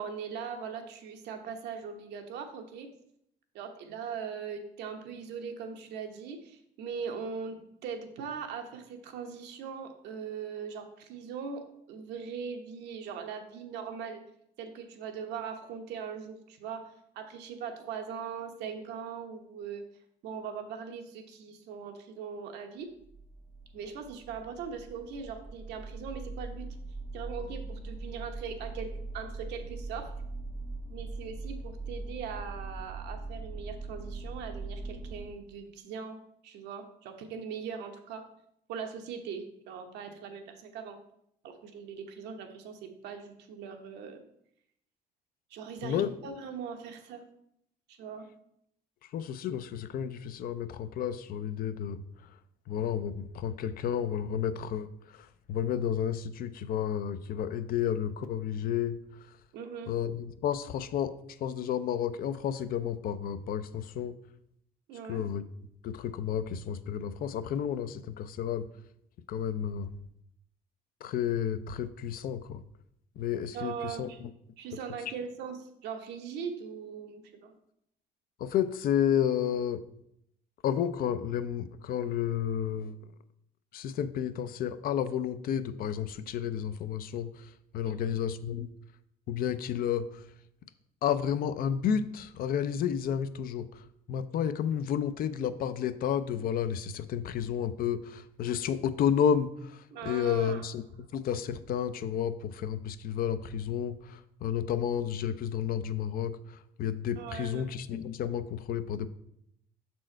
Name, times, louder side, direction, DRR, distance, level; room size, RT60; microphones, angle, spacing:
voice 1, 0.0-2.9 3.5-14.2 14.6-19.8 20.2-22.9 23.7-26.7 27.1-30.1 30.9-36.2 36.4-38.2 38.7-41.0 41.4-44.2 45.5-47.2 47.9-48.3 59.5-59.9 64.9-65.2 73.5-74.2 74.6-77.5 87.8-88.1 99.9-100.6 107.2-107.7, right 6 dB, 85° right, 5 dB, 1.0 m, -40 dB
sound 1, 23.0-35.3, right 3 dB, 20° right, 0.4 m, -41 dB
voice 2, 49.1-52.0 52.7-54.9 55.1-59.0 59.9-61.1 61.4-64.1 65.1-65.5 65.8-68.7 69.3-69.9 71.0-72.6 73.2-74.1 78.4-79.8 80.6-83.0 83.7-88.7 89.3-90.2 91.0-93.8 94.1-100.8 101.1-109.1, left 9 dB, 60° left, 12 dB, 0.5 m, -31 dB
6.4 x 4.3 x 4.4 m, 0.74 s
cardioid pair, 110°, 17 cm